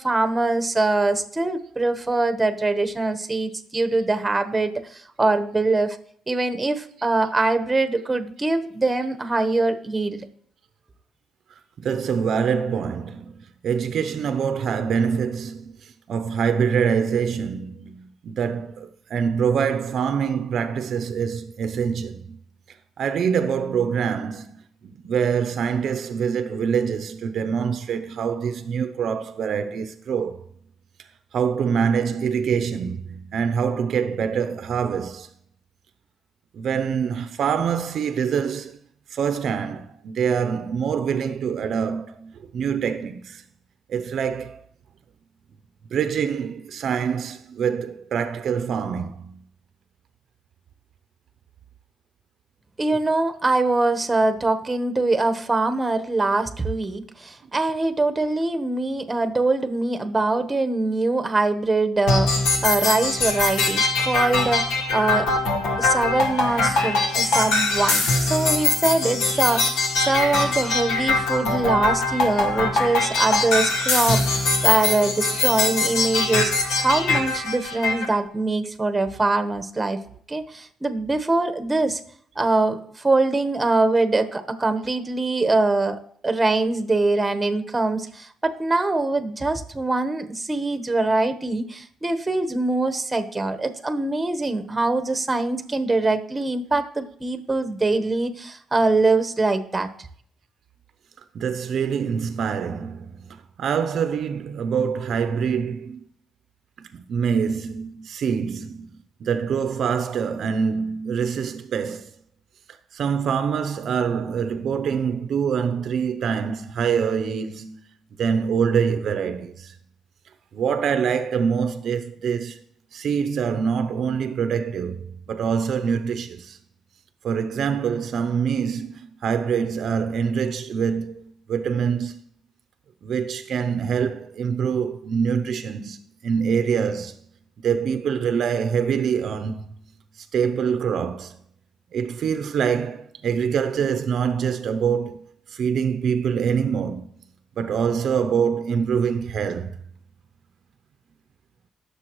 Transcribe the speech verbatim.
farmers uh, still prefer the traditional seeds due to the habit or belief, even if a hybrid could give them higher yield. That's a valid point. Education about hi- benefits of hybridization that and provide farming practices is essential. I read about programs where scientists visit villages to demonstrate how these new crops varieties grow, how to manage irrigation, and how to get better harvests. When farmers see results firsthand, they are more willing to adopt new techniques. It's like bridging science with practical farming. You know, I was uh, talking to a farmer last week, and he totally me uh, told me about a new hybrid uh, uh, rice varieties called uh, Savarna Sub, Sub One. So he said it's uh, survived a heavy food last year, which is others crop were uh, destroying images. How much difference that makes for a farmer's life? Okay, the before this uh, folding uh, with a, c- a completely uh, rains there and incomes, but now with just one seed variety they feel more secure. It's amazing how the science can directly impact the people's daily uh, lives like that. That's really inspiring. I also read about hybrid maize seeds that grow faster and resist pests. Some farmers are reporting two and three times higher yields than older varieties. What I like the most is these seeds are not only productive but also nutritious. For example, some maize hybrids are enriched with vitamins which can help improve nutrition in areas that people rely heavily on staple crops. It feels like agriculture is not just about feeding people anymore, but also about improving health.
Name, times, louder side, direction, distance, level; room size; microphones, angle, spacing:
voice 1, 0.0-6.0 6.3-10.3 52.8-65.3 65.8-80.0 80.3-82.0 82.4-99.9, right 2 dB, 20° right, 1.2 m, -23 dB
voice 2, 11.8-13.4 13.6-22.4 22.7-24.6 24.9-30.4 31.3-35.3 36.5-38.8 39.1-43.4 43.9-44.6 45.9-49.4 101.3-106.0 106.8-108.9 109.2-112.1 112.9-117.8 118.2-119.7 120.5-122.6 122.9-126.6 127.2-132.2 133.0-136.0 136.2-137.1 137.6-139.7 140.2-141.3 141.9-145.2 145.5-147.1 147.6-149.8, right 7 dB, 65° right, 0.6 m, -25 dB
sound 1, 62.1-78.1, left 3 dB, 90° left, 1.9 m, -22 dB
19.0 x 6.9 x 3.1 m
cardioid pair, 90°, 0 cm